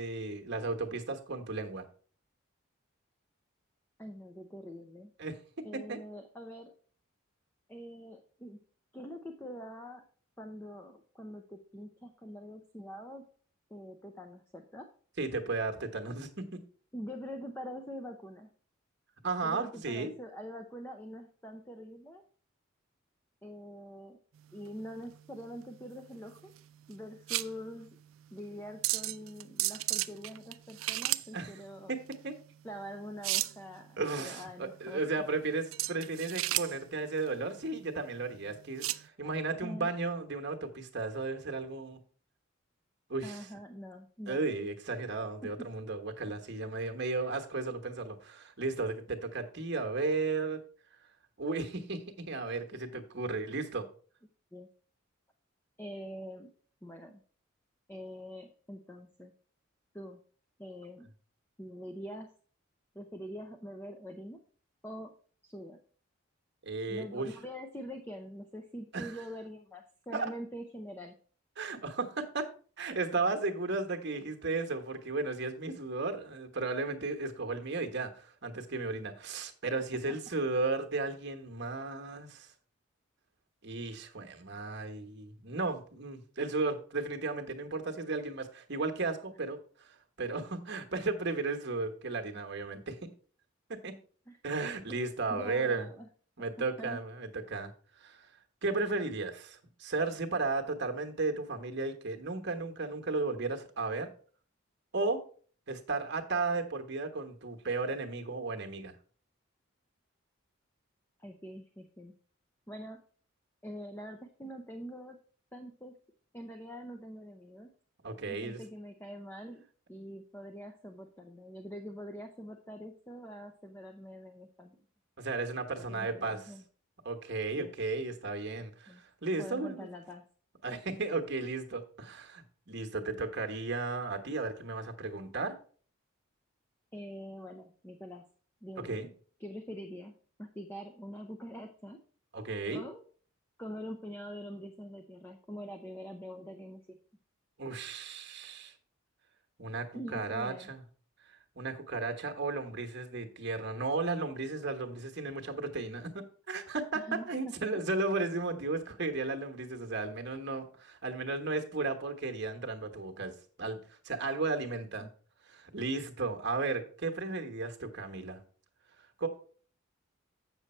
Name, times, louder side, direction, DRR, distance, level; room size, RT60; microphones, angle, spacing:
voice 1, 0.0-1.8 5.2-5.4 5.7-6.0 15.2-16.6 19.2-20.1 31.3-31.5 31.9-32.0 32.2-32.3 34.0-42.0 43.1-43.4 44.3-50.6 51.4-53.8 66.6-67.3 68.9-69.1 70.1-70.3 71.6-72.5 72.8-82.5 83.6-93.1 93.7-94.0 94.4-95.9 96.4-97.7 98.0-98.3 98.6-104.1 104.9-105.2 105.7-108.9 118.0-118.6 125.2-126.4 127.0-129.9 130.6-135.5 138.8-139.1 142.3-142.8 147.6-148.7 149.6-150.8 151.6-157.0 157.3-163.3 163.6-163.8 164.0-165.1 165.5-168.4 169.2-169.3, right 3 dB, 55° right, 4 dB, 1.2 m, -34 dB
voice 2, 4.0-5.1 5.6-6.7 7.7-8.6 8.9-10.0 10.4-13.2 13.7-14.9 16.9-18.5 19.4-22.2 23.4-24.2 24.5-26.5 26.9-28.0 28.3-31.9 32.6-35.4 39.2-39.3 39.6-39.9 43.2-44.5 45.6-45.7 47.1-47.3 54.5-54.7 55.8-56.5 56.8-57.2 57.9-59.3 59.9-60.2 60.6-61.1 61.6-62.3 62.9-64.4 64.8-65.1 65.4-65.8 66.9-71.1 94.3-94.4 95.3-96.1 96.6-97.0 111.2-112.1 112.7-113.0 113.6-115.2 115.5-115.9 116.3-117.7 118.3-119.6 119.9-124.8 125.8-126.6 127.5-127.7 128.9-129.0 129.4-130.2 136.9-138.2 138.6-139.0 139.4-140.1 140.4-142.0 142.7-143.0 143.6-147.0 149.9-150.7 156.9-157.3 165.0-165.1, equal, 10° left, 5 dB, 0.6 m, -44 dB
sound 1, 24.4-39.1, right 17 dB, 70° right, 0.3 m, -36 dB
7.7 x 6.6 x 4.3 m, 0.43 s
head